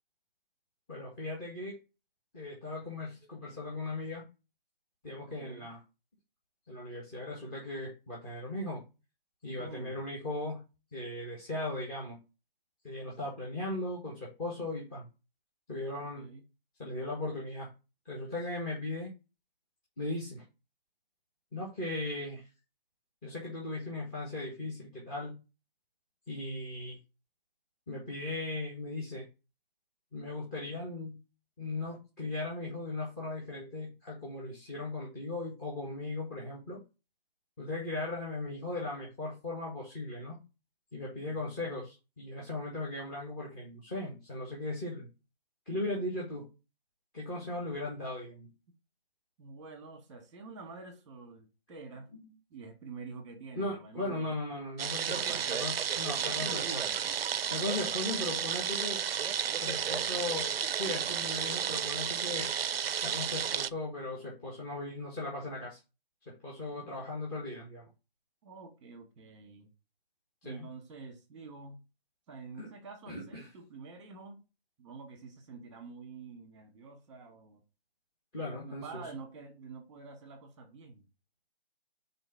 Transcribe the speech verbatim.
Bueno, fíjate que eh, estaba convers- conversando con una amiga, digamos que en la, en la universidad resulta que va a tener un hijo y va a tener Mm, un hijo eh, deseado, digamos. Ella lo estaba planeando con su esposo y pa, tuvieron, okey. se les dio la oportunidad. Resulta que me pide, me dice, no, que yo sé que tú tuviste una infancia difícil, ¿qué tal? Y me pide, me dice, me gustaría n- no criar a mi hijo de una forma diferente a como lo hicieron contigo y- o conmigo, por ejemplo. Me gustaría criar a mi hijo de la mejor forma posible, ¿no? Y me pide Ujú. consejos. Y yo en ese momento me quedé en blanco porque no sé, o sea, no sé qué decirle. ¿Qué le hubieras dicho tú? ¿Qué consejos le hubieras dado, digamos? Bueno, o sea, si es una madre soltera y es el primer hijo que tiene, me No, bueno, no, imagino. no, no, no, no fue soltera, fue con, no, fue con su esposo. Fue con su esposo, pero ponle tú que su esposo, sí, es su primer hijo, pero ponle tú que está con su esposo, pero su esposo no, vi- no se la pasa en la casa. Su esposo trabajando todo el día, digamos. Okey, okey. Sí, Entonces, digo, o sea, en ese caso, al ser su primer hijo, supongo que sí se sentirá muy nerviosa o claro, preocupada de ansioso. no que de no poder hacer la cosa bien.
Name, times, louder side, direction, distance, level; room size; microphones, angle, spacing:
voice 1, 0.9-1.8 2.3-4.3 5.0-5.8 6.7-8.8 9.4-10.6 10.9-12.2 12.8-15.1 15.7-16.3 16.8-17.7 18.0-19.1 20.0-20.4 21.5-22.4 23.2-25.3 26.3-27.0 27.9-29.2 30.1-31.2 31.6-36.8 37.6-40.4 40.9-45.1 45.6-46.5 47.1-48.5 53.5-56.9 57.5-59.0 59.6-62.5 63.0-65.8 66.3-67.9 70.4-70.7 72.6-72.7 73.1-73.5 78.3-79.1, left 2 dB, 20° left, 1.6 m, -38 dB
voice 2, 5.3-5.7 9.6-10.0 16.0-16.4 41.3-41.9 49.4-52.1 52.5-54.4 55.1-55.7 56.3-57.0 66.7-66.9 68.4-69.7 70.4-71.8 72.3-74.4 74.8-77.6 78.5-81.0, right 4 dB, 10° right, 1.4 m, -47 dB
sound 1, 54.8-63.7, right 8 dB, 75° right, 0.5 m, -32 dB
4.6 x 4.0 x 5.6 m
hypercardioid pair, 160°, 29 cm